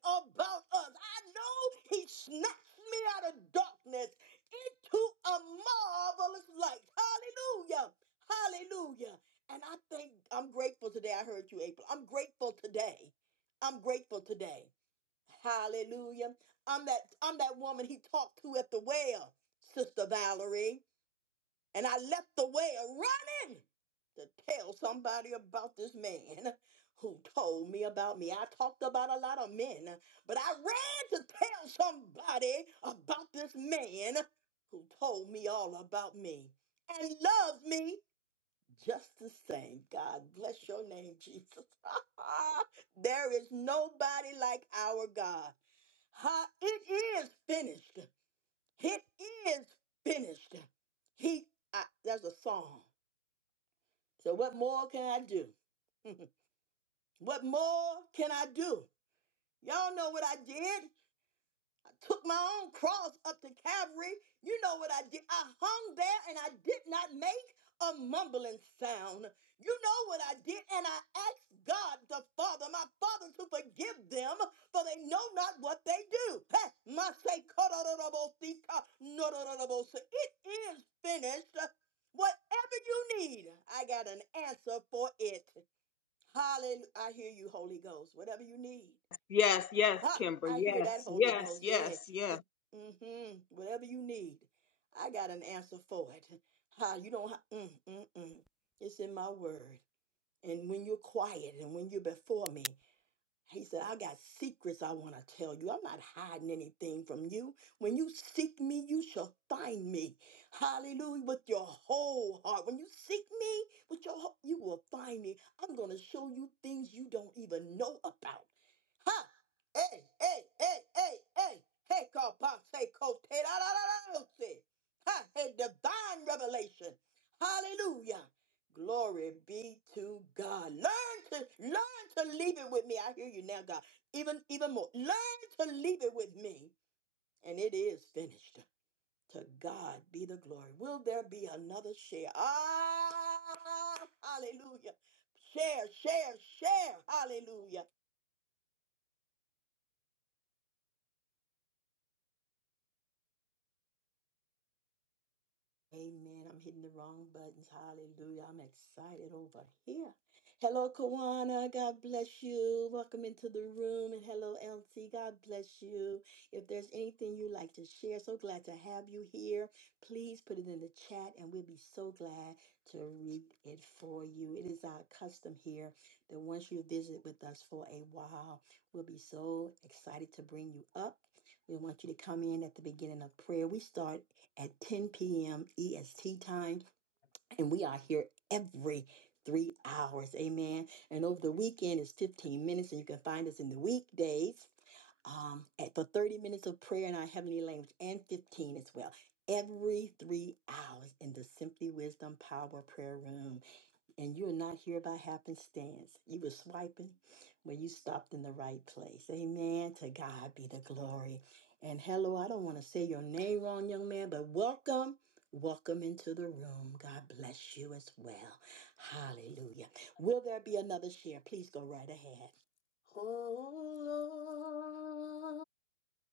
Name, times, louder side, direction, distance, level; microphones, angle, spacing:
voice 1, 0.0-7.9 8.3-9.2 9.5-13.1 13.6-14.7 15.3-16.4 16.7-19.3 19.6-20.8 21.7-23.6 24.2-26.6 27.0-34.3 34.7-36.5 36.9-38.0 38.8-45.5 46.1-48.1 48.8-49.7 50.1-50.7 51.2-51.4 51.7-52.8 54.2-55.5 56.0-56.3 57.2-58.9 59.6-60.9 62.0-67.5 67.8-69.3 69.6-71.4 71.7-81.7 82.1-85.4 86.3-88.9 90.0-92.0 92.3-92.4 92.7-94.4 94.9-96.4 96.7-98.4 98.8-99.8 100.4-102.8 103.5-118.4 119.1-119.3 119.7-121.6 121.9-124.6 125.1-127.0 127.4-128.3 128.8-136.7 137.4-138.6 139.3-144.9 145.4-147.9 155.9-158.7 159.0-160.1 160.6-178.6 178.9-181.1 181.5-184.2 184.6-186.9 187.5-203.8 204.2-215.2 215.5-222.5, right 7 dB, 60° right, 2.3 m, -39 dB
voice 2, 89.3-92.4, left 7 dB, 80° left, 1.0 m, -32 dB
cocking dragoon, 98.3-106.3, right 1 dB, ahead, 2.4 m, -56 dB
voice 3, 223.1-225.6, left 7 dB, 50° left, 4.6 m, -42 dB
hypercardioid pair, 155°, 42 cm